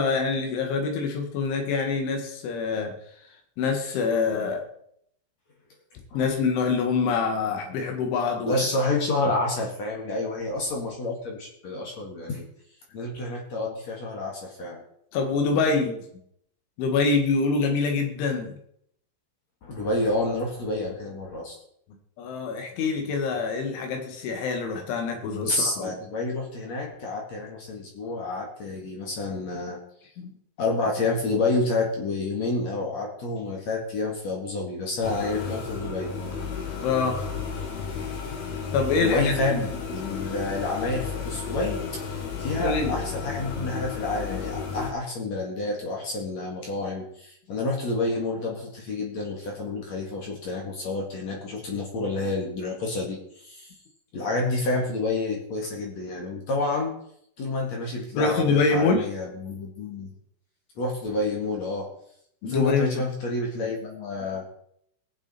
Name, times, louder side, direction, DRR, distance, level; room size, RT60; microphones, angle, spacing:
voice 1, 0.0-2.9 3.6-4.6 6.1-8.5 15.1-16.0 16.8-18.5 22.2-25.9 30.2-30.3 36.8-37.2 38.7-39.6 42.6-43.0 58.2-59.1 62.4-62.9, left 4 dB, 85° left, 4 dB, 4.3 m, -25 dB
voice 2, 8.4-12.4 12.9-14.8 19.6-21.6 25.4-29.8 30.6-36.1 39.0-41.8 42.1-53.7 54.1-57.0 57.4-60.1 60.8-61.9 62.4-64.4, left 2 dB, 45° left, 0 dB, 2.6 m, -29 dB
sound 1, 35.0-44.9, left 5 dB, 60° left, 3.6 m, -33 dB
20.5 x 7.2 x 4.4 m, 0.70 s
omnidirectional pair, 5.3 m